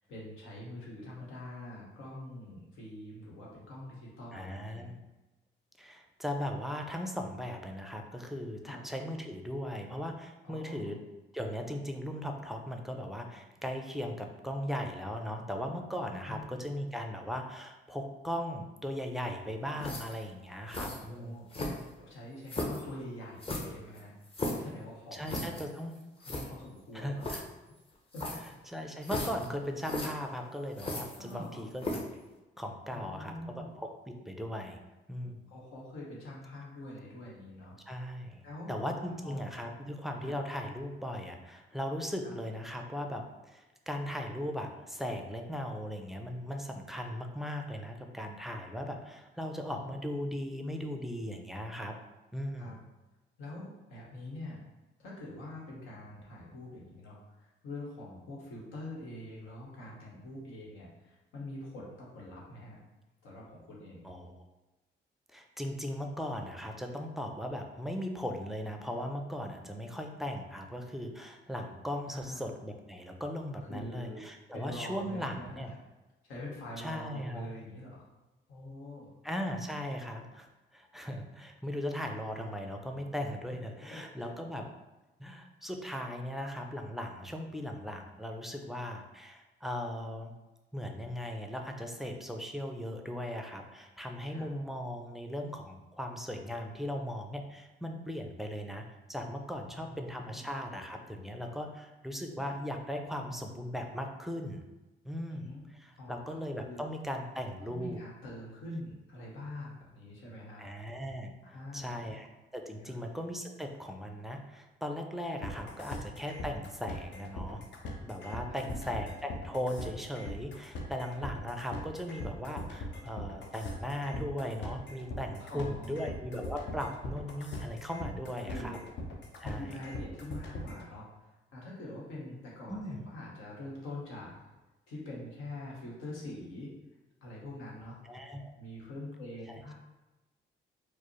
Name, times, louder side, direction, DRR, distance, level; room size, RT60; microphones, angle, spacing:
voice 1, 0.1-4.9 8.6-8.8 10.4-10.9 16.2-16.6 20.7-24.1 24.5-25.6 26.2-27.3 28.1-28.4 31.2-31.6 32.9-33.8 35.5-37.8 38.4-38.7 39.2-39.4 40.2-40.4 42.2-42.3 52.6-52.8 53.4-54.6 55.0-62.8 63.2-64.0 72.1-72.4 73.5-74.2 74.5-75.7 76.2-78.0 78.5-79.1 83.8-84.0 94.3-94.5 99.6-100.5 105.3-105.6 106.0-106.4 106.6-106.8 107.6-110.7 111.5-112.0 112.8-113.0 118.5-118.9 125.4-126.0 128.4-128.8 129.4-134.4 134.9-136.7 137.2-138.2 138.5-139.7, left 1 dB, 90° left, -4 dB, 1.1 m, -45 dB
voice 2, 4.3-5.0 5.8-11.0 11.3-21.3 25.1-25.9 26.9-27.4 28.7-32.0 32.6-34.8 35.1-35.5 37.8-38.4 38.7-52.0 52.3-52.8 64.0-64.4 65.3-75.7 76.8-77.5 79.2-80.5 80.7-84.7 85.2-90.3 90.7-98.8 99.1-104.6 105.0-108.0 110.6-112.3 112.5-117.6 118.0-128.8 129.4-129.7 132.7-133.1 138.0-138.5 139.5-139.7, equal, ahead, 3 dB, 0.4 m, -38 dB
sound 1, 19.8-20.2 20.7-21.0 21.5-22.0 22.5-22.8 23.4-24.7 25.3-25.6 26.0-26.1 26.2-26.5 27.2-27.4 28.1-28.5 29.0-29.5 29.8-30.1 30.8-31.5 31.8-32.1, left 1 dB, 30° left, 0.7 m, -36 dB
sound 2, 115.4-130.9, left 1 dB, 65° left, 0.7 m, -40 dB
4.8 x 2.0 x 3.0 m, 1.1 s
cardioid pair, 90°, 20 cm